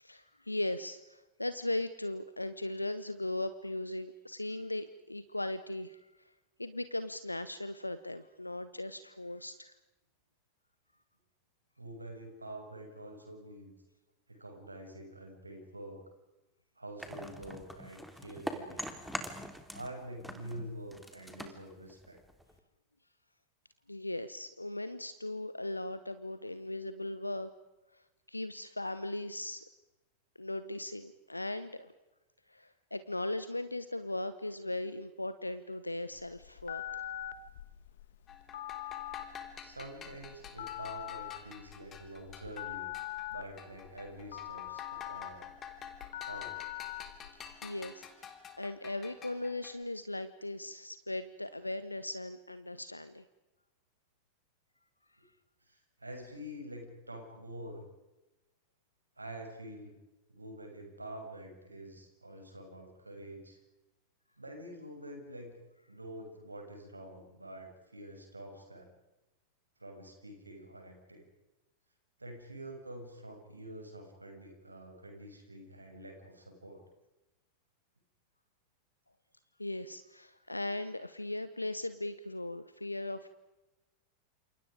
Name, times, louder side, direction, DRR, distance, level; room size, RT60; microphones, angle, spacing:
voice 1, 0.0-6.0 6.6-9.7 23.9-27.5 27.9-28.0 28.3-29.6 30.4-31.9 32.5-37.0 47.6-53.2 79.6-83.4, left 1 dB, 85° left, 13 dB, 1.0 m, -38 dB
voice 2, 11.8-13.8 14.3-16.0 16.8-18.9 19.7-22.2 39.6-42.9 43.3-45.5 46.2-46.5 55.7-57.8 59.2-60.0 60.3-63.6 64.4-65.5 65.9-68.9 69.8-71.2 72.2-76.8, right 1 dB, 80° right, 3 dB, 6.9 m, -47 dB
sound 1, 17.0-19.9 20.2-22.6, equal, ahead, 3.2 m, -43 dB
Telephone, 36.1-47.6, left 14 dB, 60° left, 1.6 m, -43 dB
sound 2, 38.3-43.3 43.6-49.8, left 7 dB, 25° left, 3.6 m, -50 dB
29.5 x 28.5 x 5.1 m, 1.0 s
figure-of-eight pair, 90°, 0 cm